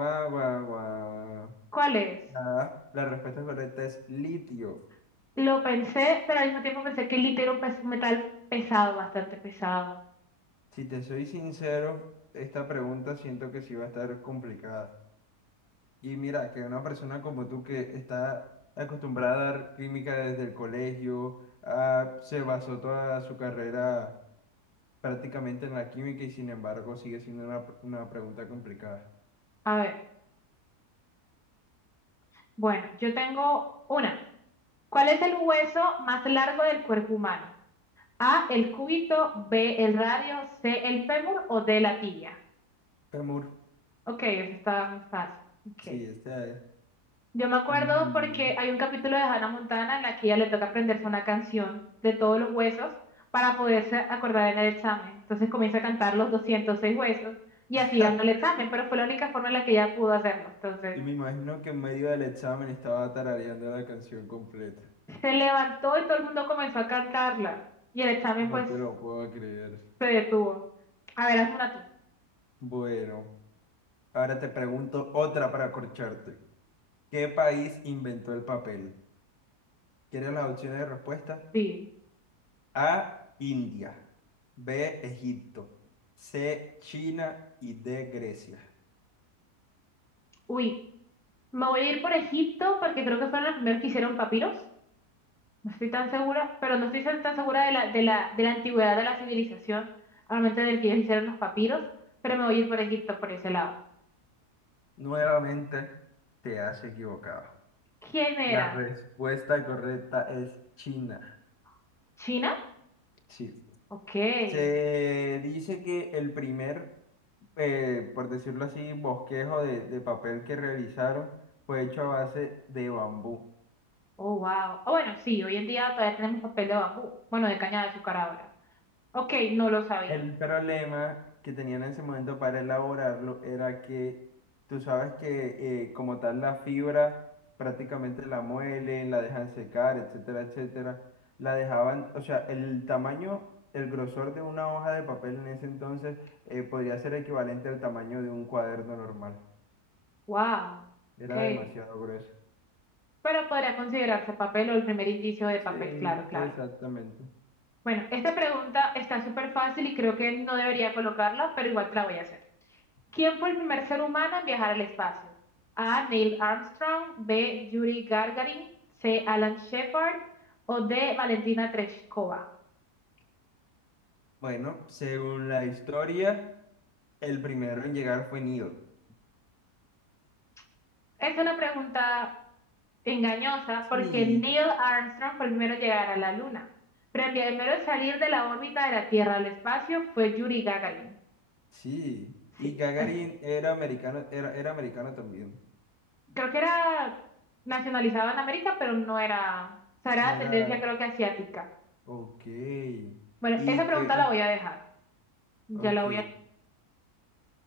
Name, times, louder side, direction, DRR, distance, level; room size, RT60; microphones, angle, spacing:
voice 1, 0.0-1.5 2.3-4.8 10.7-12.0 12.3-14.9 16.0-18.4 18.8-21.3 21.6-24.1 25.0-29.0 43.1-43.5 45.9-46.6 47.7-48.5 57.8-58.5 60.9-64.7 68.5-69.8 72.6-73.3 74.1-76.3 77.1-78.9 80.1-81.4 82.7-83.1 83.4-84.0 84.6-85.7 86.2-87.4 87.6-88.7 105.0-105.9 106.4-107.5 108.5-110.5 110.8-111.4 113.3-113.5 114.5-116.8 117.6-121.3 121.7-123.4 130.1-131.2 131.4-134.2 134.7-137.2 137.6-141.0 141.4-143.4 143.7-146.1 146.5-149.4 151.2-152.2 155.7-157.3 174.4-176.4 177.2-178.7 183.9-184.4 191.7-192.3 192.6-195.6 200.2-200.8 202.1-203.1 203.6-204.3 205.7-206.2, left 4 dB, 90° left, 5 dB, 2.7 m, -32 dB
voice 2, 1.7-2.2 5.4-8.2 8.5-10.0 29.6-29.9 32.6-33.6 33.9-34.1 34.9-37.5 38.2-42.4 44.1-45.3 45.8-46.0 47.3-52.9 53.3-57.4 57.7-61.0 65.1-67.6 67.9-68.7 70.0-70.6 71.2-71.8 81.5-81.9 90.5-90.7 91.5-94.5 95.6-99.9 100.3-101.8 102.2-103.7 108.0-108.7 112.2-112.6 114.1-114.7 124.2-128.4 129.1-130.2 150.3-150.8 151.3-151.6 153.2-156.4 157.8-162.2 163.1-165.3 165.8-168.7 169.0-170.2 170.7-172.4 181.2-182.3 183.1-186.7 187.1-191.1 192.6-192.7 193.0-193.1 196.4-197.1 197.7-199.8 200.0-201.7 203.4-204.8 205.7-206.2, left 1 dB, ahead, 2 dB, 2.3 m, -27 dB
24.5 x 12.0 x 4.2 m, 0.70 s
omnidirectional pair, 1.7 m